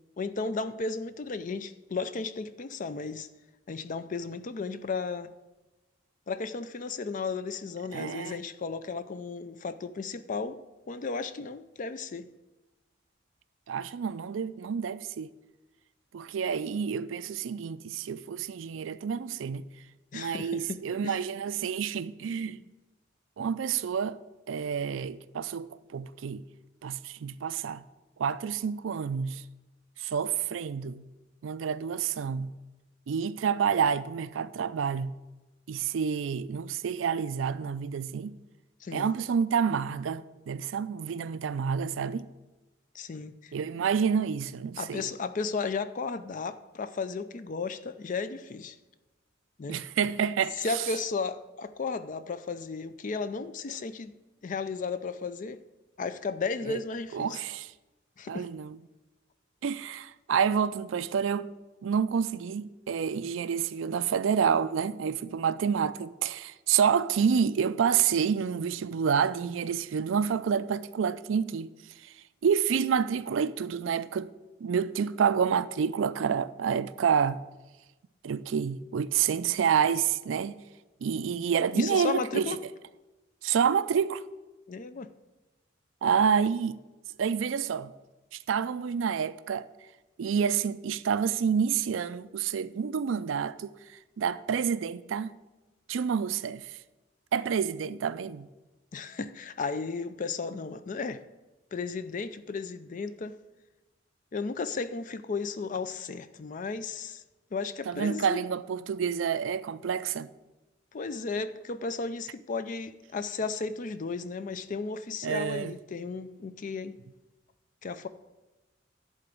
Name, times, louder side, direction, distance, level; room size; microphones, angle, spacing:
voice 1, 0.2-3.3 3.7-5.3 6.3-10.6 10.9-12.3 20.1-21.2 38.8-39.2 42.9-43.5 44.8-48.8 49.6-49.8 50.6-54.2 54.4-55.6 56.0-57.4 58.2-58.5 81.7-82.6 84.7-85.1 98.9-101.2 101.7-103.3 104.3-107.2 107.5-108.4 110.9-117.0 117.8-118.1, left 4 dB, 40° left, 0.4 m, -34 dB
voice 2, 7.9-8.4 13.7-15.3 16.1-19.7 20.1-22.6 23.4-24.2 24.5-26.4 26.8-27.8 28.2-29.4 30.0-31.1 31.4-32.6 33.1-35.2 35.7-38.4 38.9-42.3 43.5-45.1 49.7-50.9 56.7-56.8 57.1-57.7 58.3-58.8 59.6-61.5 61.8-72.1 72.4-74.3 74.6-77.4 78.2-80.6 81.0-82.6 83.4-84.2 86.0-86.8 87.2-87.9 88.3-89.7 90.2-95.3 95.9-96.8 97.3-98.5 107.9-110.3 115.2-115.7, right 7 dB, 80° right, 0.4 m, -28 dB
11.0 x 3.9 x 7.6 m
head